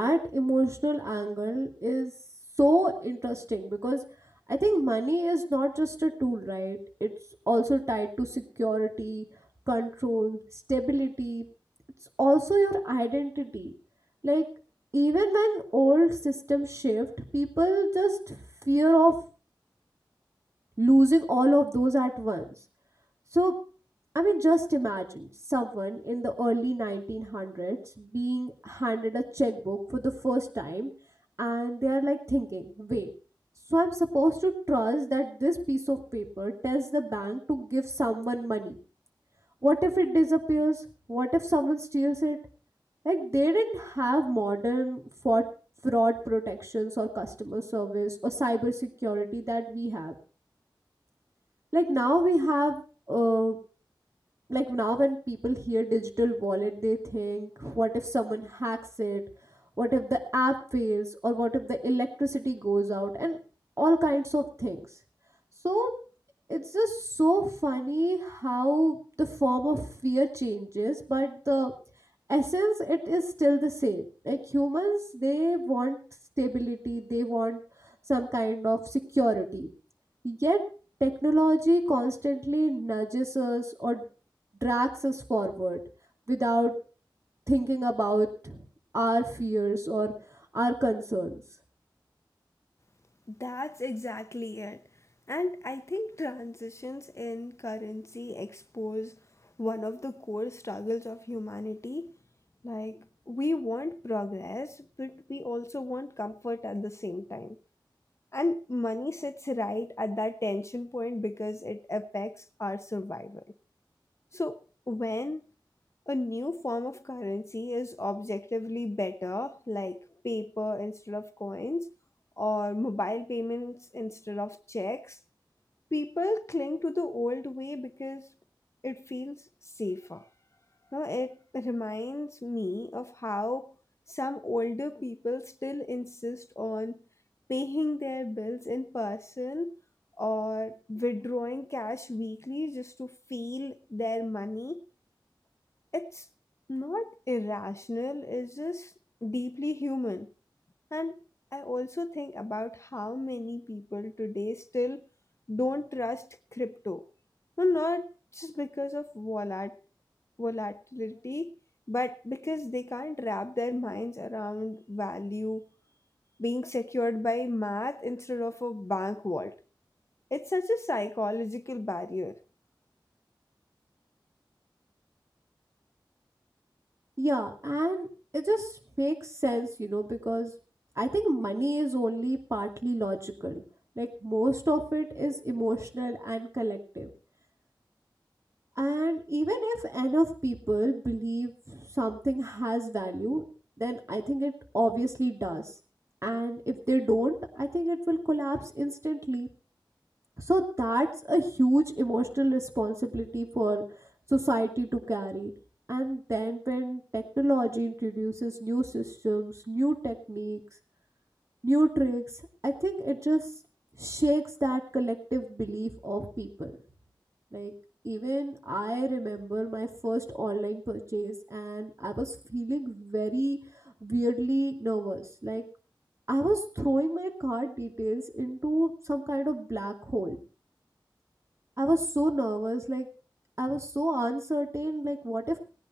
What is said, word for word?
that emotional angle is so interesting because I think money is not just a tool, right? It's also tied to security, control, stability. It's also your identity. Like, even when old systems shift, people just fear of losing all of those at once. So, I mean, just imagine someone in the early nineteen hundreds being handed a checkbook for the first time, and they are like thinking, wait, so I'm supposed to trust that this piece of paper tells the bank to give someone money? What if it disappears? What if someone steals it? Like, they didn't have modern fraud, fraud protections or customer service or cyber security that we have. Like, now we have uh, like now when people hear digital wallet, they think, what if someone hacks it? What if the app fails? Or what if the electricity goes out? And all kinds of things. So it's just so funny how the form of fear changes, but the essence, it is still the same. Like, humans, they want stability, they want some kind of security, yet technology constantly nudges us or drags us forward without thinking about our fears or our concerns. That's exactly it. And I think transitions in currency expose one of the core struggles of humanity. Like, we want progress, but we also want comfort at the same time. And money sits right at that tension point because it affects our survival. So, when a new form of currency is objectively better, like paper instead of coins or mobile payments instead of checks, people cling to the old way because it feels safer. Now, it reminds me of how some older people still insist on paying their bills in person or withdrawing cash weekly just to feel their money. It's not irrational, it's just deeply human. And I also think about how many people today still don't trust crypto. No, not just because of volat- volatility, but because they can't wrap their minds around value being secured by math instead of a bank vault. It's such a psychological barrier. Yeah, and it just makes sense, you know, because I think money is only partly logical. Like, most of it is emotional and collective. And even if enough people believe something has value, then I think it obviously does. And if they don't, I think it will collapse instantly. So that's a huge emotional responsibility for society to carry. And then when technology introduces new systems, new techniques, new tricks, I think it just shakes that collective belief of people. Like, even I remember my first online purchase and I was feeling very weirdly nervous. Like, I was throwing my card details into some kind of black hole. I was so nervous, like I was so uncertain, like what if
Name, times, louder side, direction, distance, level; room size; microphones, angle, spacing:
voice 1, 0.0-2.1 2.6-4.0 4.5-7.1 7.5-9.3 9.7-10.4 10.7-11.5 12.2-13.7 14.2-14.4 14.9-17.1 17.3-18.4 18.7-19.2 20.8-22.4 23.3-23.5 24.1-30.9 31.4-33.1 33.7-38.8 39.6-40.8 41.1-42.4 43.0-45.4 45.8-50.1 51.7-52.8 53.1-53.6 54.5-59.2 59.8-63.4 63.8-64.8 65.6-65.9 66.5-71.7 72.3-76.0 76.4-77.6 78.1-79.7 80.2-80.6 81.0-84.1 84.6-85.8 86.3-86.8 87.5-88.6 88.9-90.1 90.5-91.3 177.2-178.1 178.3-178.7 179.0-180.5 181.0-183.6 184.0-187.1 188.8-193.5 193.8-195.6 196.2-199.5 200.5-203.8 204.3-205.5 205.9-210.6 211.6-212.2 212.6-213.5 214.0-216.7 217.5-217.7 218.0-223.6 224.0-225.6 226.3-230.4 231.8-233.1 233.6-235.6, right 1 dB, 35° right, 2.6 m, -27 dB
voice 2, 93.3-94.8 95.3-99.2 99.6-102.1 102.6-107.6 108.3-113.5 114.3-114.6 114.9-115.5 116.1-121.9 122.4-125.2 125.9-128.3 128.8-130.2 130.9-133.7 134.1-137.0 137.5-139.7 140.2-144.8 145.9-146.3 146.7-148.9 149.2-150.3 150.9-151.2 151.5-155.0 155.5-157.0 157.6-159.8 160.4-161.5 161.9-165.6 166.4-169.5 170.3-172.4, left 2 dB, 35° left, 0.8 m, -33 dB
17.5 x 10.5 x 4.4 m
wide cardioid pair, 40°, 8 cm